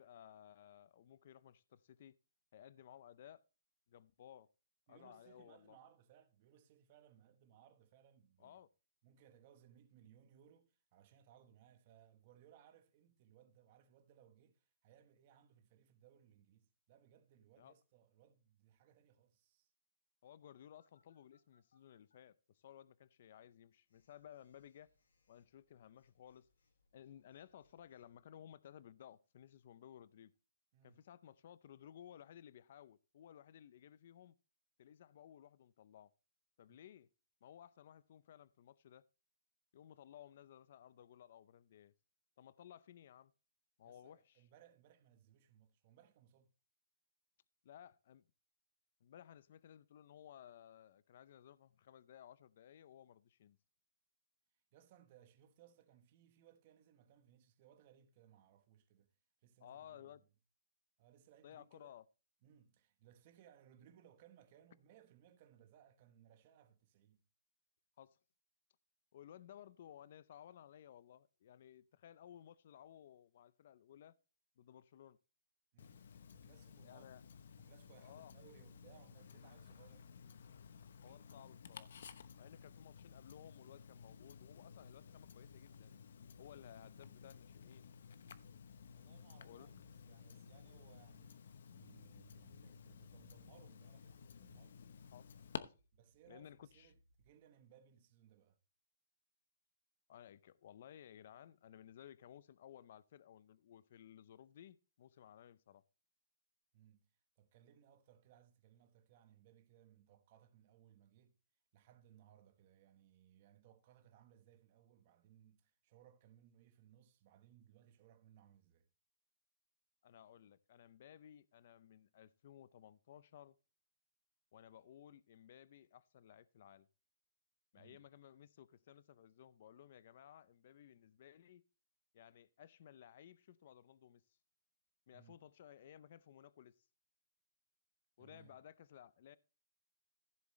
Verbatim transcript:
آه وممكن يروح مانشستر سيتي، هيقدم معاهم اداء جبار. بيقولوا اداء عليه السيتي قوي مقدم والله. عرض فعلا، بيقولوا السيتي فعلا مقدم عرض فعلا ب- اه ممكن يتجاوز ال مية مليون يورو علشان يتعاقدوا معاه. فجوارديولا عارف قيمه الواد ده، وعارف الواد ده لو جه هيعمل ايه عنده في الفريق في الدوري الانجليزي. لا بجد الواد يا اسطى، الواد دي حاجه تانية خالص. هو جوارديولا اصلا طلبه بالاسم من السيزون اللي فات، بس هو الواد ما كانش عايز يمشي من ساعه بقى ما مبابي جه وانشيلوتي مهمشه خالص. أن- انا لسه بتفرج على لما كانوا هما الثلاثه بيبداوا فينيسيوس ومبابي ورودريجو، كان في ساعات ماتشات رودريجو هو الوحيد اللي بيحاول، هو الوحيد اللي الايجابي فيهم، تلاقيه سحبه اول واحد ومطلعه. طب ليه؟ ما هو احسن واحد فيهم فعلا في الماتش ده، يقوم مطلعه ومنزل مثلا اردا جولر او ابراهيم دياز. طب ما تطلع فيني يا عم، ما بس هو وحش. امبارح امبارح ما نزلوش الماتش، هو امبارح كان مصاب. لا أم- امبارح انا سمعت ناس بتقول ان هو كان عايز ينزله في آخر خمس دقائق او عشر دقائق وهو ما رضيش ينزل. يا اسطى انت شفت يا اسطى، كان في في واد كده نزل مكان فينيسيوس كده، واد غريب كده ما اعرفوش كده، لسه نازل اه الواد جديد. اه لسه لعيب ضيع جديد كده. كرة. امم لو تفتكر يعني رودريجو لو كان مكانه مية في المية كان رزقها، كان رشقها في ال تسعين. حصل. والواد ده برضه انا صعبان عليا والله، يعني تخيل اول ماتش تلعبه مع الفرقه الاولى ضد برشلونه. امم كلاسيكو بقى، يعني كلاسيكو هيحدد اه الدوري وبتاع، ومنزلين عيل صغير. حوار صعب الصراحه، مع ان كان في ماتشين قبلهم والواد كان موجود، وهو اصلا الواد خامه كويسه جدا، هو الهداف بتاع الناشئين. والله ما هو الواد- اعرفهاش بس يعني، بس يعني هو يعني يعني دمروا امبارح يعني دمروا. حصل حصل. بس ايه رايك لان في انا كنتش مسيره كيليان امبابي السيزون ده بقى؟ أنا ك- والله يا جدعان، انا بالنسبه لي كموسم اول مع الفرقه وإن- وفي الظروف دي موسم عالمي بصراحه. امم طب كلمني اكتر كده، عايز تكلمني اكتر كده عن امبابي كده، من توقعاتك من اول ما جه لحد النهارده كده، يعني يعني توقعاتك كانت عامله ازاي في الاول، بعدين شعورك كان منه ايه في النص، بعدين دلوقتي شعورك منه عامل ازاي؟ انا اقول لك، انا مبابي انا من ألفين وتمنتاشر وانا بقول امبابي احسن لعيب في العالم، ما ايام ما امم كان ميسي وكريستيانو لسه في عزهم، بقول لهم يا جماعه امبابي بالنسبه لي يعني اشمل لعيب شفته بعد رونالدو وميسي من امم ألفين وتلتاشر ايام ما كان في موناكو لسه، ولعب تمام. بعدها كاس العالم.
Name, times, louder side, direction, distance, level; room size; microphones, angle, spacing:
voice 1, 0.0-2.1 2.5-3.4 3.9-4.5 4.9-5.8 8.4-8.7 17.6-17.7 20.2-24.9 25.3-26.5 26.9-30.3 30.8-34.3 34.8-36.1 36.6-37.1 37.4-39.0 39.7-41.9 42.4-43.3 43.8-44.4 47.6-48.3 49.0-53.6 59.6-60.2 61.4-62.0 68.0-68.2 69.1-74.1 74.6-75.2 76.8-77.2 78.0-78.3 81.0-81.9 82.4-85.9 86.4-87.9 89.4-89.7 95.1-95.2 95.6-95.8 96.3-96.9 100.1-105.8 120.0-123.6 124.5-126.9 127.7-131.6 132.1-134.4 135.1-136.8 138.2-139.4, left 10 dB, 40° left, 0.5 m, -58 dB
voice 2, 4.9-8.6 9.0-19.7 30.7-31.0 36.7-36.8 43.8-46.5 54.7-59.1 59.4-60.3 61.0-62.0 62.4-67.2 75.7-76.1 76.3-77.1 77.6-80.1 81.0-81.3 88.8-94.8 95.9-98.6 106.7-107.1 107.4-111.3 111.7-118.9 127.8-128.1 135.1-135.4 138.2-138.6, right 10 dB, 30° right, 1.2 m, -66 dB
Telephone, 20.8-22.2 23.9-28.2, left 3 dB, 85° left, 4.2 m, -80 dB
Tick-tock, 75.8-95.6, left 7 dB, 55° left, 0.9 m, -55 dB
sound 1, 95.1-97.4, right 1 dB, 90° right, 2.4 m, -75 dB
15.0 x 7.3 x 3.2 m
hypercardioid pair, 170°, 0 cm